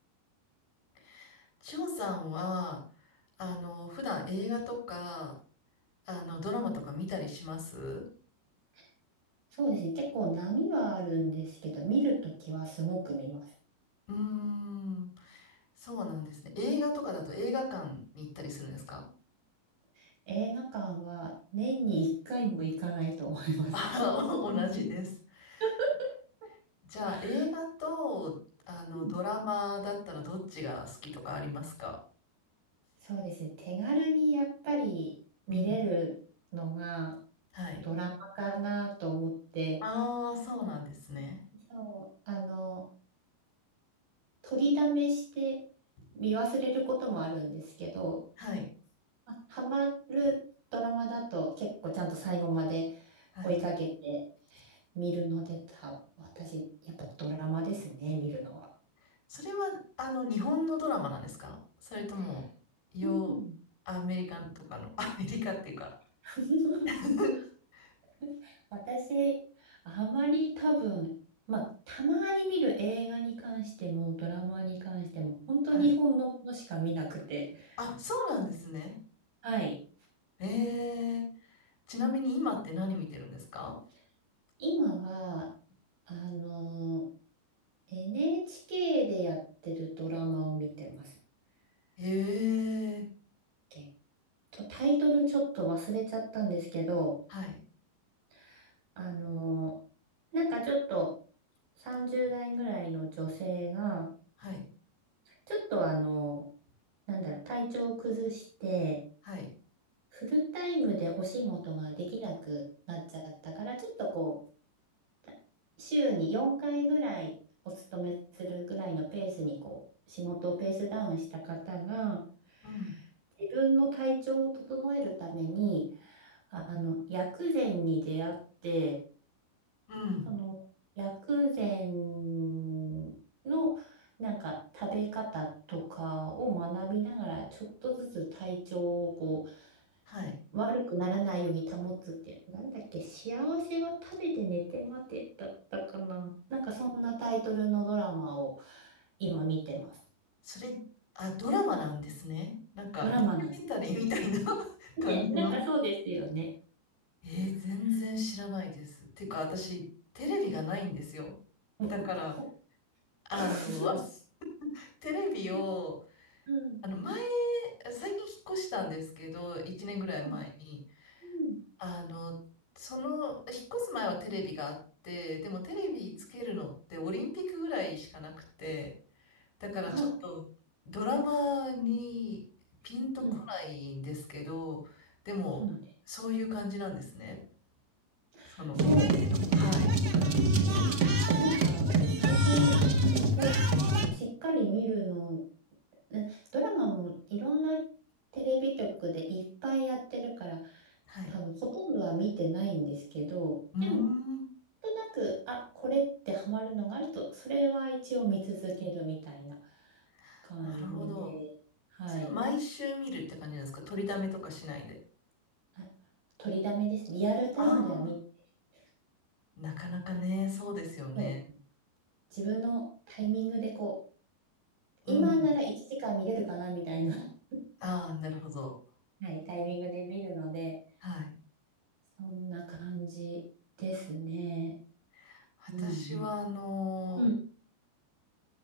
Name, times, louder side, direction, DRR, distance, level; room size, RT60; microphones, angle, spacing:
voice 1, 1.0-1.4 1.6-2.8 3.4-5.3 6.1-8.0 14.1-15.5 15.8-19.1 23.7-25.1 25.4-25.6 26.9-28.3 28.7-32.0 35.5-35.8 37.5-37.8 39.8-41.4 48.4-48.6 53.3-53.5 59.3-61.6 61.8-62.4 62.9-63.3 63.9-65.9 66.9-67.3 67.7-67.9 75.7-75.9 77.8-78.9 80.4-81.2 81.9-83.8 92.0-93.0 97.3-97.5 104.4-104.6 109.3-109.5 122.6-122.9 129.9-130.3 140.1-140.3 150.4-150.8 151.2-153.2 153.6-155.6 157.2-158.9 159.2-159.8 160.2-161.3 161.9-162.3 163.3-164.0 164.7-165.9 166.8-170.8 171.0-171.1 171.8-172.3 172.8-174.8 175.0-178.3 178.6-178.9 179.6-180.4 180.9-182.4 182.8-185.0 185.3-185.6 186.1-187.4 188.5-189.9 201.1-201.3 203.7-204.4 210.2-211.3 212.1-215.0 217.6-218.1 219.6-221.4 225.0-225.4 227.8-228.7 231.0-231.3 235.2-237.3, left 3 dB, 85° left, 1 dB, 9.9 m, -35 dB
voice 2, 9.5-13.5 20.0-23.8 25.6-26.1 27.0-27.4 28.9-29.1 33.0-35.1 35.5-36.1 36.5-37.2 37.8-39.8 41.7-42.8 44.4-45.6 46.1-48.2 49.5-50.4 50.7-54.2 54.5-56.9 57.2-58.7 63.0-63.5 66.2-66.9 68.2-71.1 71.5-77.8 79.4-79.8 84.6-85.5 86.1-87.1 87.9-91.1 93.7-93.9 94.5-97.2 98.3-98.7 99.0-99.7 100.3-101.1 101.8-104.1 105.3-106.5 107.1-109.0 110.1-114.4 115.8-117.3 117.7-119.8 120.1-122.2 122.5-122.9 123.5-128.4 128.6-129.0 130.3-130.5 131.0-133.1 133.4-139.8 140.5-150.0 153.0-153.5 155.0-156.5 161.8-162.0 163.3-163.9 165.5-165.6 166.5-166.8 170.2-170.4 171.2-171.6 179.9-180.1 183.2-183.4 185.6-185.8 188.3-189.5 190.5-190.7 191.0-191.9 192.1-193.5 194.1-195.4 196.1-197.8 198.3-200.9 201.3-204.0 204.8-210.0 210.4-211.5 211.9-212.4 215.8-215.9 216.4-218.2 221.2-221.6 222.3-224.0 225.1-227.6 229.2-230.8 232.2-233.4 233.8-234.7 235.7-236.3 237.2-237.3, right 2 dB, 70° right, -1 dB, 8.3 m, -33 dB
sound 1, 188.7-194.1, right 1 dB, 45° right, 1.4 m, -26 dB
16.5 x 14.5 x 2.6 m, 0.37 s
omnidirectional pair, 4.9 m